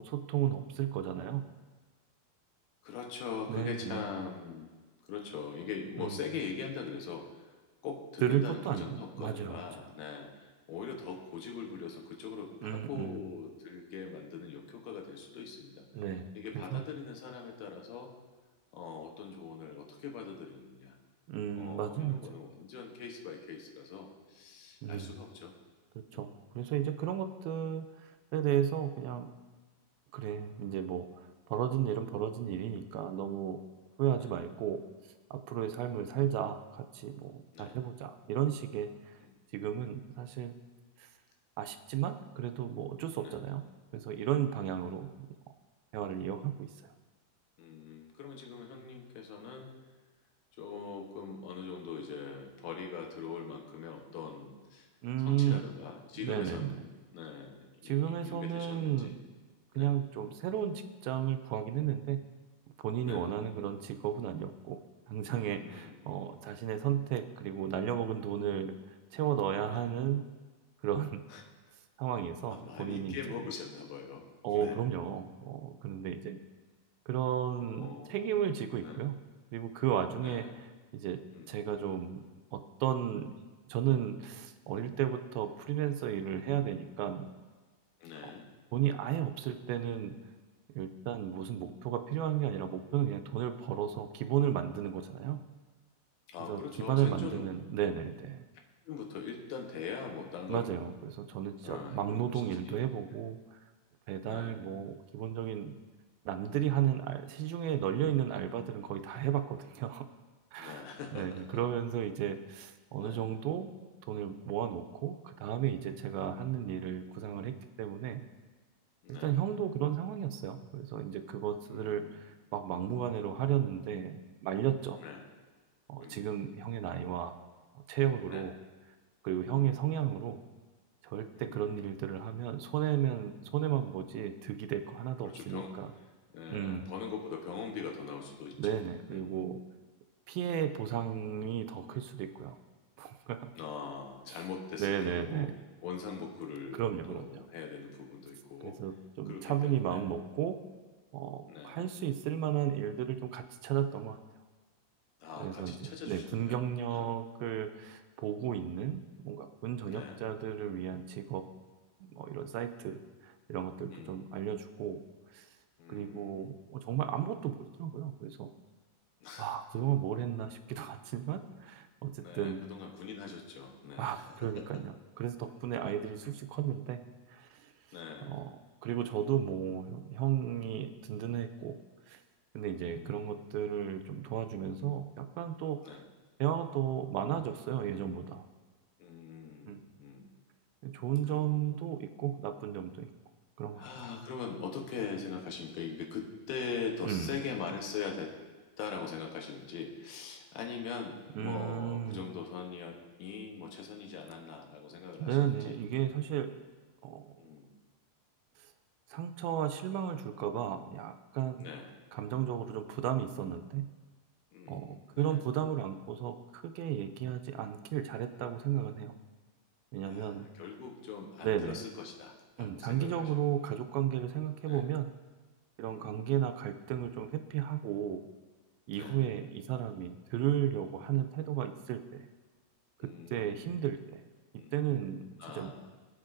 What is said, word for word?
소통은 없을 거잖아요. 그렇죠. 그게 네. 참 그렇죠. 이게 뭐 음. 세게 얘기한다 그래서 꼭 들을 듣는다는 것도 보장은 아니고. 맞아요, 없거니와 맞아요. 네 오히려 더 고집을 부려서 그쪽으로 음음. 파고들게 만드는 역효과가 될 수도 있습니다. 네. 이게 그래서 받아들이는 사람에 따라서 어 어떤 조언을 어떻게 받아들이느냐 음 어 맞아요, 요거는 맞아요. 완전 케이스 바이 케이스라서 알 수가 음. 없죠. 그렇죠. 그래서 이제 그런 것들에 대해서 그냥 '그래 인제 뭐 벌어진 일은 벌어진 일이니까 너무 후회하지 말고 앞으로의 삶을 살자. 같이 뭐 네. 잘해 보자.' 이런 식의 지금은 사실 아쉽지만 그래도 뭐 어쩔 수 네. 없잖아요. 그래서 이런 방향으로 어 대화를 이어가고 있어요. 음 그러면 지금 형님께서는 쪼끔 어느 정도 이제 벌이가 들어올 만큼의 어떤 음. 성취라든가 지금에서는 네네네. 네 이미 이루게 되셨는지. 지금에서는 네. 그냥 좀 새로운 직장을 구하긴 했는데 본인이 네. 원하는 그런 직업은 아니었고 당장에 음. 어 자신의 선택 그리고 날려먹은 돈을 채워 넣어야 하는 그런 아 상황에서 많이 본인이 깨 이제 먹으셨나 봐요. 어 네. 그럼요. 어 그런데 이제 그런 어. 책임을 지고 네. 있고요. 그리고 그 와중에 네. 이제 음. 제가 좀 어떤 저는 어릴 때부터 프리랜서 일을 해야 되니까 어 네. 돈이 아예 없을 때는 일단 무슨 목표가 필요한 게 아니라 목표는 그냥 돈을 벌어서 기본을 만드는 거잖아요. 아 그래서 그렇죠. 기반을 생존 만드는 네네네. 부터 일단 돼야 뭐 딴 맞아요. 거는 그래서 저는 진짜 아 힘든 막노동 일도 해 수준이니까. 보고 배달 네. 뭐 기본적인 남들이 하는 알 시중에 널려 있는 알바들은 거의 다 해 봤거든요. 네. 네. 그러면서 이제 어느 네. 정도 돈을 모아 놓고 그다음에 이제 제가 하는 일을 구상을 했기 때문에 일단 네. 형도 그런 상황이었어요. 그래서 인제 그것을 음. 막 막무가내로 하려는데 말렸죠. 네. 어 음. 지금 형의 나이와 어 네. 체력으로 그리고 형의 성향으로 절대 그런 일들을 하면 손해면 손해만 보지 득이 될 거 하나도 그렇죠. 병 없으니까. 예 음. 버는 것보다 병원비가 더 나올 수도 있죠. 네네. 그리고 피해 보상이 더 클 수도 있고요. 아 잘못됐을 네네네. 경우 원상복구를 그럼요, 또 그럼요. 해야 되는 부분도 그래서 있고 좀 그렇기 차분히 마음 때문에 먹고 어 네. 할 수 있을 만한 일들을 좀 같이 찾았던 것 같아요. 아 그래서 같이 이제 네 군 찾아주셨군요. 네. 경력을 보고 있는 뭔가 군 네. 전역자들을 위한 직업 뭐 이런 사이트 이런 것들도 좀 음. 알려주고 음. 그리고 어 정말 아무것도 모르더라고요. 그래서 '아 그동안 뭘 했나.' 싶기도 하지만 네. 어쨌든 그동안 군인 하셨죠. 네. 아 그러니깐요. 그래서 덕분에 아이들이 쑥쑥 컸는데 네. 어 그리고 저도 뭐 형 형이 든든했고 근데 이제 그런 것들을 좀 도와주면서 약간 또 네. 대화가 또 많아졌어요 예전보다. 음. 음. 음. 예 좋은 점도 있고 나쁜 점도 있고 그런 것 같아요. 아 그러면 어떻게 생각하십니까? 이게 '그때 더 세게 음. 말했어야 됐다.'라고 생각하시는지 아니면 뭐 '그 음. 정도 선이었니 뭐 최선이지 않았나.'라고 생각을 네네. 하시는지. 이게 사실 어 음. 상처와 실망을 줄까 봐 약간 네. 감정적으로 좀 부담이 있었는데 어 음. 그런 네. 부담을 안고서 크게 얘기하지 않길 잘했다고 생각은 해요. 아 왜냐면 결국 좀 '안 네네. 들었을 음 것이다.'라고 생각을 장기적으로 하시는군요. 가족 관계를 생각해 네. 보면 이런 관계나 갈등을 좀 회피하고 네. 이후에 이 사람이 들으려고 하는 태도가 있을 때 그때 음. 힘들 때 음. 이때는 진짜 아.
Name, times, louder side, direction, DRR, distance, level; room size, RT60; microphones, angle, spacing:
voice 1, 0.0-1.4 3.5-4.0 6.0-6.2 8.2-9.6 12.6-13.2 15.9-16.3 16.6-16.8 21.3-22.2 24.8-25.1 26.1-29.3 30.1-33.6 34.0-34.8 35.3-39.2 39.5-40.6 41.0-41.1 41.6-43.6 43.9-45.3 45.9-46.7 55.0-55.6 56.2-56.7 57.8-59.2 59.8-62.2 62.8-64.8 65.1-68.8 69.1-70.2 70.8-71.2 72.0-73.2 74.4-76.4 77.1-79.2 79.5-80.7 80.9-81.2 81.5-82.2 82.5-83.4 83.7-87.3 88.2-88.3 88.7-90.2 90.8-95.4 96.5-98.5 100.5-103.6 104.1-105.8 106.3-110.1 110.5-110.8 111.1-118.3 119.1-125.0 125.9-127.3 127.8-128.5 129.2-130.4 131.0-135.9 136.5-136.9 138.6-139.6 140.3-142.6 143.0-143.5 144.8-145.5 146.8-147.4 148.6-150.6 151.1-154.2 155.4-161.4 162.0-165.0 165.3-165.5 165.9-168.5 169.4-172.6 174.0-177.0 177.3-177.7 178.3-178.5 178.8-181.8 182.1-182.2 182.5-186.0 186.4-188.5 189.7-189.8 190.8-193.1 193.6-193.9 197.1-197.3 201.4-202.2 205.2-206.5 207.0-207.4 209.1-211.7 212.1-213.9 214.7-219.1 219.9-220.5 221.4-221.8 222.6-225.1 225.8-228.2 228.9-232.3 233.3-234.2 234.7-235.2 235.5-235.7, right 10 dB, 85° right, 9 dB, 2.4 m, -34 dB
voice 2, 2.8-4.7 5.0-7.5 7.8-15.9 16.4-18.1 18.7-21.0 21.6-25.5 26.1-26.4 34.1-34.3 35.6-35.8 37.5-37.8 39.2-39.4 43.2-43.4 47.6-49.7 50.6-54.9 55.2-56.9 57.1-59.2 59.7-59.9 63.0-63.3 65.4-66.0 69.6-69.9 71.3-71.4 72.5-74.3 74.5-74.8 77.7-78.3 78.8-79.1 80.2-80.6 81.3-81.6 88.0-88.5 96.3-97.5 98.8-100.9 101.6-102.3 102.7-102.8 104.3-104.6 110.6-111.6 113.0-113.3 116.2-116.4 117.3-117.6 119.0-119.3 121.6-122.2 125.0-125.2 126.0-126.3 128.3-128.5 129.6-129.8 131.4-131.6 135.2-135.8 136.3-138.6 139.1-139.4 143.6-145.5 145.8-146.8 147.1-148.8 149.3-150.1 151.5-151.9 155.2-156.6 156.9-157.1 159.9-160.2 163.9-164.2 165.8-166.6 169.2-169.6 172.2-174.8 177.9-178.4 182.9-183.4 185.8-186.0 189.0-190.3 191.3-191.8 193.7-198.4 198.8-205.8 207.4-207.7 211.6-211.9 214.5-215.4 220.1-223.5 224.7-224.9 225.9-226.3 228.9-229.3 233.0-233.8 234.5-234.7 235.4-235.9, left 6 dB, 80° left, 2 dB, 2.9 m, -42 dB
19.5 x 8.0 x 2.5 m, 1.3 s
omnidirectional pair, 4.2 m